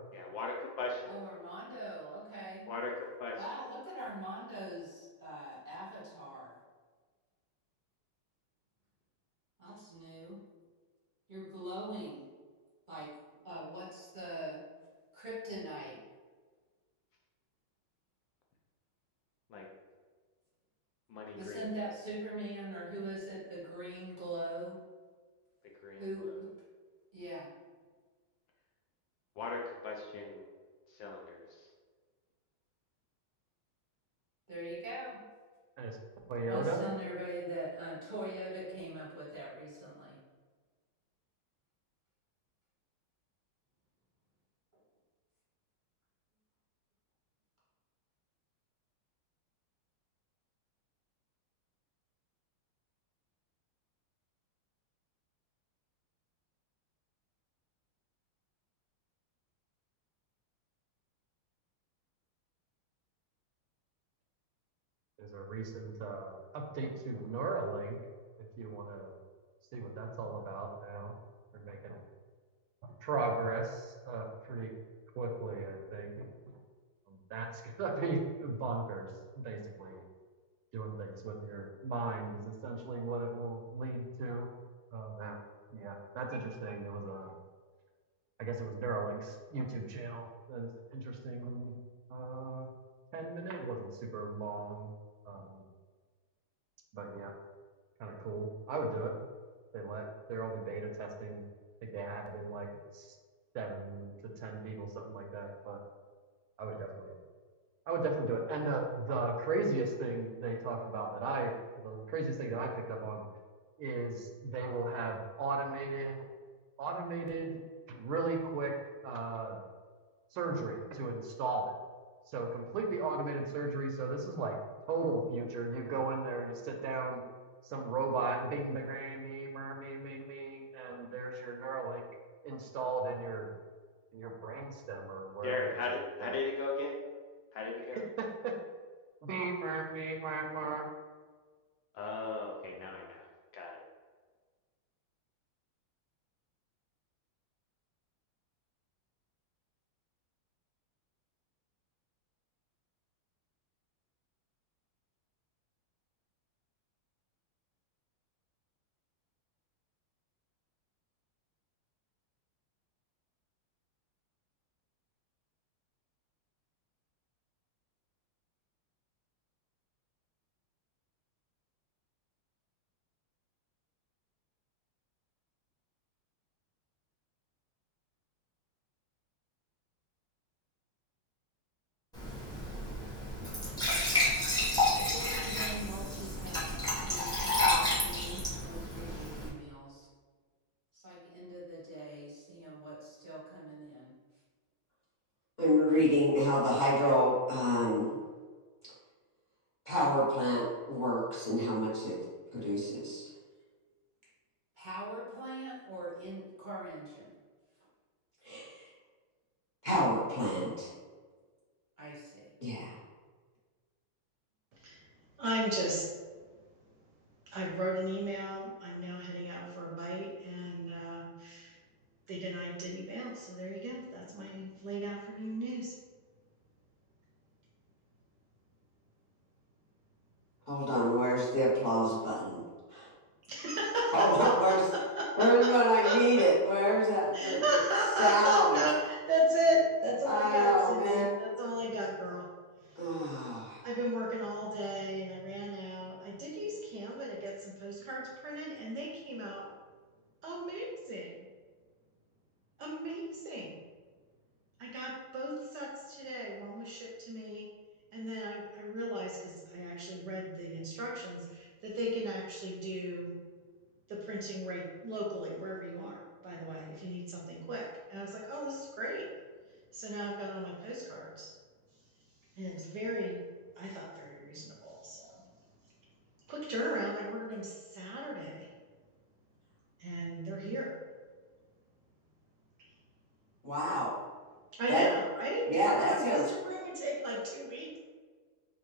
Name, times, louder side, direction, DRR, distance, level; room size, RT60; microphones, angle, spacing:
voice 1, 0.1-1.1 2.7-3.4 19.5-19.7 21.1-21.6 25.8-26.3 29.4-30.4 30.9-31.7 135.4-137.0 137.5-138.0 141.9-143.3 143.5-143.8, left 3 dB, 70° left, 0 dB, 1.2 m, -38 dB
voice 2, 1.0-2.7 3.4-6.5 9.6-10.4 11.3-12.2 12.9-13.1 13.4-14.6 15.1-16.0 21.3-24.8 26.0-26.5 27.1-27.5 34.5-35.2 36.5-40.2 184.9-190.1 190.9-194.1 204.7-207.3 212.0-212.5, right 1 dB, 35° right, -8 dB, 0.8 m, -43 dB
voice 3, 36.3-36.8 65.2-68.0 68.6-69.1 69.7-71.1 71.5-72.0 72.8-74.7 75.2-76.3 77.1-80.0 80.7-84.5 84.9-85.4 85.7-87.3 88.4-91.7 92.1-92.7 93.1-94.9 95.2-95.6 96.9-97.3 98.0-99.1 99.7-101.4 101.8-102.7 102.9-103.1 103.5-104.1 104.4-105.8 106.6-107.1 107.9-113.2 113.8-116.3 116.8-117.5 117.9-118.7 119.0-119.6 120.3-121.7 122.3-124.6 124.9-127.2 127.6-132.0 132.4-133.5 134.1-135.9 136.2-136.4 137.9-138.5 139.2-140.9, right 3 dB, 85° right, 3 dB, 1.5 m, -37 dB
Glass / Trickle dribble / Fill (with liquid), 182.1-189.5, left 1 dB, 5° left, 0.4 m, -31 dB
voice 4, 195.6-198.2 199.9-202.2 202.5-203.3 208.4-208.8 209.8-210.9 212.6-212.9 230.7-232.6 232.9-233.1 234.1-234.8 235.4-237.6 238.2-238.8 240.2-241.4 243.0-243.8 283.6-284.1 284.9-285.0 285.7-286.4, equal, 30° left, -8 dB, 0.8 m, -28 dB
voice 5, 215.4-216.1 217.5-221.8 222.3-225.9 233.5-234.1 235.2-235.3 235.6-235.7 236.0-236.1 237.3-242.5 242.9-243.2 243.8-249.7 250.4-251.3 252.8-253.8 254.8-257.7 258.1-263.3 264.1-266.2 266.4-269.3 269.9-271.5 272.6-273.4 273.8-275.4 276.5-278.7 280.0-280.9 284.8-288.0, right 1 dB, 70° right, -2 dB, 1.1 m, -35 dB
5.3 x 2.6 x 3.1 m, 1.5 s
omnidirectional pair, 2.3 m